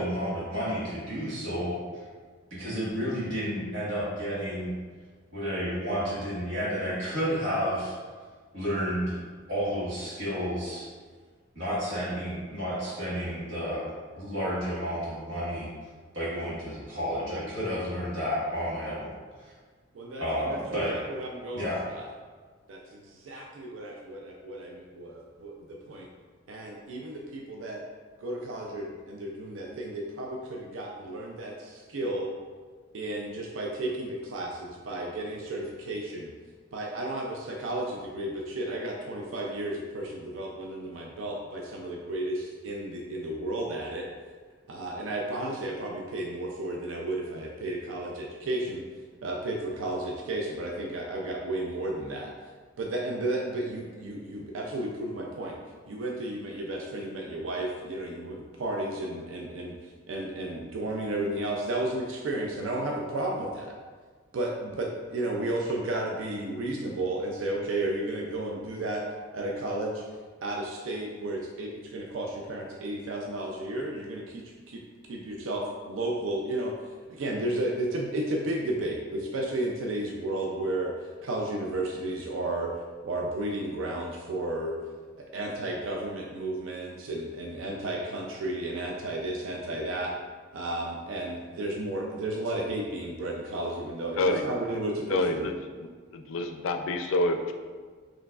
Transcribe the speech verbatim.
amount of money to do so because it really didn't end up getting what I wanted in the end. And I could have learned all those skills, not sending, not spending the large amount of money by going to the college. I could have learned that on my own. Well, that's, um, that's but, exactly what I'm going yeah. with that. That's exactly what I what I, what I what, what the point. And even the people that go to college and they're doing that thing, they probably could have gotten learned that skill in just by taking the classes, by getting a certification. By I don't have a psychology degree, but shit, I got twenty-five years of personal development under my belt by some of the greatest in the in the world at it. Uh, and I honestly, I probably paid more for it than I would if I had paid a college education, uh, paid for a college education. But I think I, I got way more than that. But that, but, that, but you, you, you absolutely proved my point. You went there, you met your best friend, you met your wife. You know, you went to parties and and and and and dorming and everything else. That was an experience, and I don't have a problem with that. But but you know, we also got to be reasonable and say, okay, are you going to go and do that at a college out of state where it's it's going to cost your parents eighty thousand dollars a year? You're going to keep keep keep yourself local. You know, again, there's a it's a it's a big debate, especially in today's world where college universities are are breeding grounds for anti-government movements and, and anti-country and anti-this, anti-that. Um, and there's more, there's a lot of hate being bred in college, even though Tony, it's not really what's Tony, let's, let's not be so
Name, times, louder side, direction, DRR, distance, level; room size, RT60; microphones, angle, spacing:
voice 1, 0.0-2.0 2.5-4.7 5.3-7.9 8.5-9.2 9.5-10.9 11.5-13.8 14.1-15.7 16.1-19.1 19.4-19.5 20.2-20.9 21.5-21.8, equal, 75° right, -8 dB, 1.4 m, -31 dB
voice 2, 19.9-22.1 22.7-26.1 26.5-27.8 28.2-32.3 32.9-36.3 36.7-44.1 44.7-48.8 49.2-52.3 52.8-55.6 55.9-63.8 64.3-69.0 69.3-70.1 70.4-74.8 75.1-76.7 77.1-80.9 81.2-82.7 83.0-84.8 85.2-90.1 90.5-95.5, right 1 dB, 90° right, 0 dB, 0.4 m, -33 dB
voice 3, 95.1-95.5 96.1-97.5, left 2 dB, 85° left, 6 dB, 0.4 m, -27 dB
4.5 x 3.1 x 2.3 m, 1.5 s
head